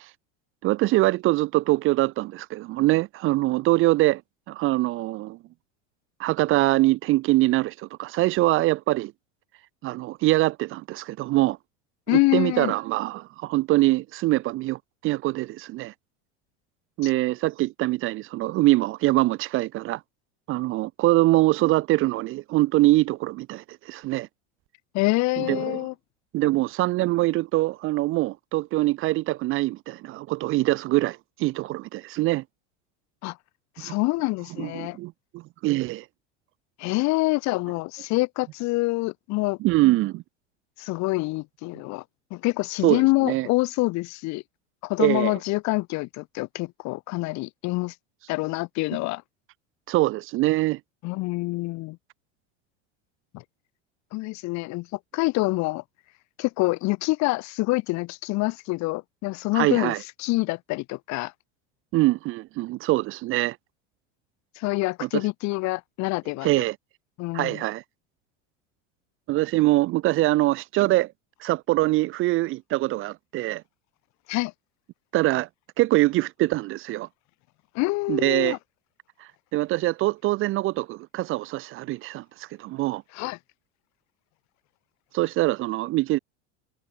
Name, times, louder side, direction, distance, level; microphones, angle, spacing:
voice 1, 0.6-4.2 4.5-5.4 6.2-9.1 9.8-11.6 12.1-15.9 17.0-20.0 20.5-24.3 25.4-25.8 26.3-32.4 33.8-34.0 34.6-36.0 39.6-40.2 42.8-43.5 45.0-45.4 49.9-50.8 59.5-60.0 61.9-63.6 65.0-65.1 66.4-66.8 67.3-67.8 69.3-71.1 71.4-73.6 75.1-75.5 75.8-77.1 78.1-78.6 79.5-83.0 85.1-86.2, right 18 dB, 35° right, 0.4 m, -23 dB
voice 2, 12.1-12.7 24.9-25.9 33.2-33.4 33.8-35.0 36.8-39.6 40.8-42.0 42.3-44.4 44.8-47.9 48.3-49.2 51.0-52.0 53.3-53.4 54.1-55.8 56.4-59.9 60.2-61.3 64.6-66.5 67.2-67.6 74.3-74.5 77.7-78.6 83.1-83.4, left 22 dB, 50° left, 0.8 m, -26 dB
hypercardioid pair, 85°, 37 cm